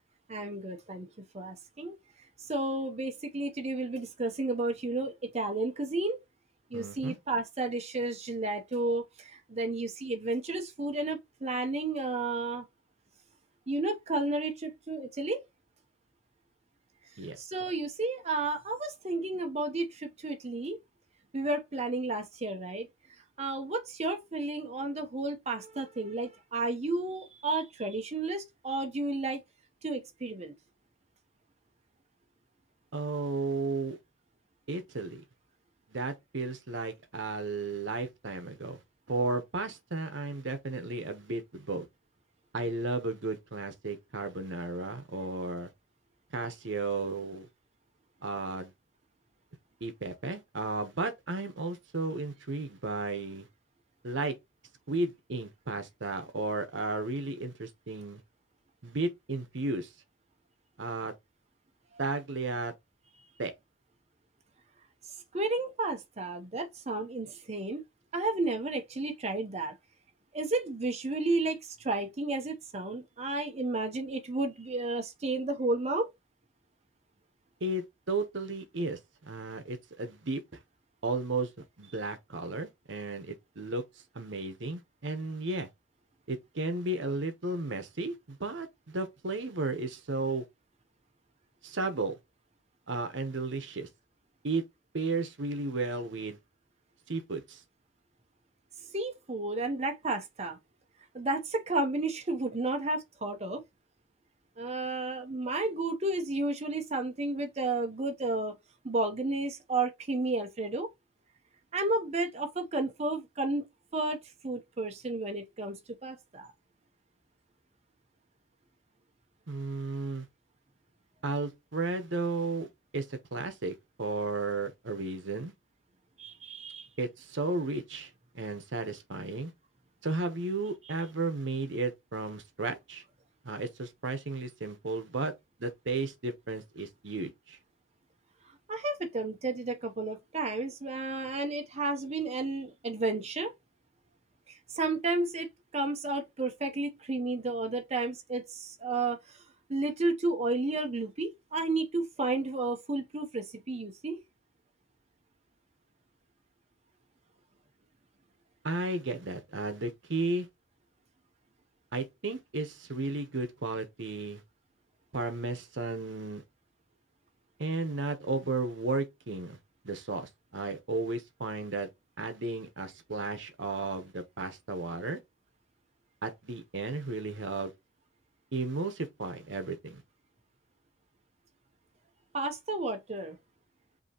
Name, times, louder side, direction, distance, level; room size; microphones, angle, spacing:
voice 1, 0.3-1.9 2.5-6.2 6.7-12.6 13.7-15.4 17.4-20.8 21.3-22.9 23.4-29.4 29.8-30.5 65.3-67.8 68.1-69.7 70.3-76.1 98.9-100.6 101.1-103.6 104.6-108.5 108.8-110.9 111.7-113.6 113.9-114.2 114.4-116.5 126.2-126.9 138.7-143.5 144.5-145.5 145.7-149.4 149.7-154.2 182.3-183.4, right 2 dB, 35° right, 0.7 m, -32 dB
voice 2, 6.7-7.2 17.2-17.4 32.9-34.0 34.7-35.2 35.9-38.8 39.1-41.8 42.5-45.7 46.3-47.5 48.2-48.7 49.8-53.5 54.0-54.3 54.9-58.2 58.8-59.9 60.8-61.1 62.0-62.7 63.4-63.5 77.6-80.4 81.0-81.5 81.8-83.8 84.1-85.7 86.3-90.4 91.6-92.1 92.9-93.9 94.4-94.6 94.9-96.4 97.1-97.6 119.5-120.3 121.2-122.7 122.9-125.5 127.0-128.1 128.3-129.5 130.0-133.0 133.4-135.3 135.6-137.6 158.6-160.5 161.9-164.4 165.1-166.4 167.6-169.6 169.8-171.9 172.2-175.2 176.2-177.7 178.5-180.0, right 3 dB, 70° right, 0.9 m, -34 dB
5.3 x 2.8 x 2.9 m
head